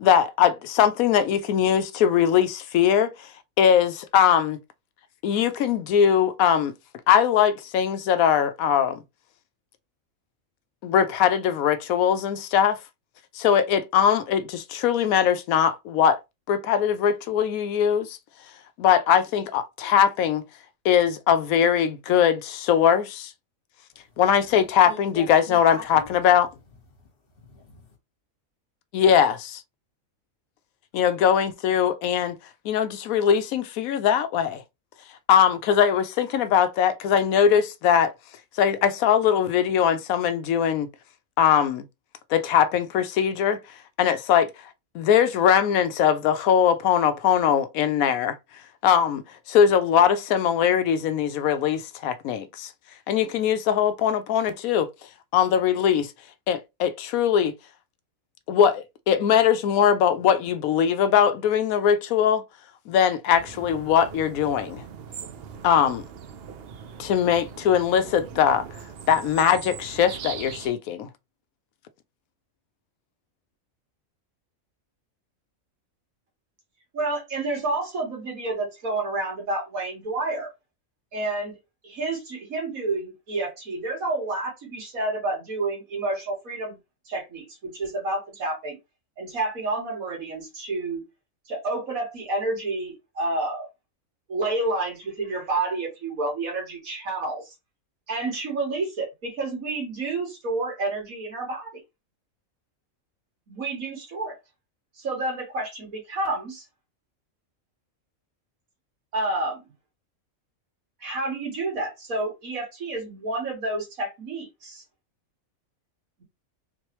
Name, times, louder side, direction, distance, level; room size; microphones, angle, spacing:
voice 1, 0.0-3.3 3.6-4.6 5.2-6.7 7.1-9.0 10.8-12.8 13.3-16.2 16.5-18.2 18.8-20.4 20.8-23.3 24.2-26.5 28.9-29.6 30.9-32.3 32.6-34.6 35.3-38.1 38.6-40.9 41.4-41.8 42.3-43.6 44.0-44.5 44.9-48.4 48.8-49.2 49.5-52.7 53.1-54.9 55.3-56.1 56.5-57.5 58.5-62.4 62.9-64.8 65.6-66.0 67.0-68.6 69.1-71.1, left 8 dB, 85° left, 1.0 m, -21 dB
voice 2, 24.5-26.1 26.9-28.0, left 3 dB, 45° left, 1.4 m, -43 dB
sound 1, 63.3-70.7, right 7 dB, 60° right, 0.7 m, -40 dB
voice 3, 76.9-80.5 81.1-81.6 81.8-86.8 87.1-88.8 89.2-91.0 91.5-93.7 94.3-97.5 98.1-101.8 103.5-104.4 105.0-106.6 109.1-109.6 111.0-114.8, right 2 dB, 80° right, 2.1 m, -29 dB
3.9 x 3.1 x 2.9 m
omnidirectional pair, 1.4 m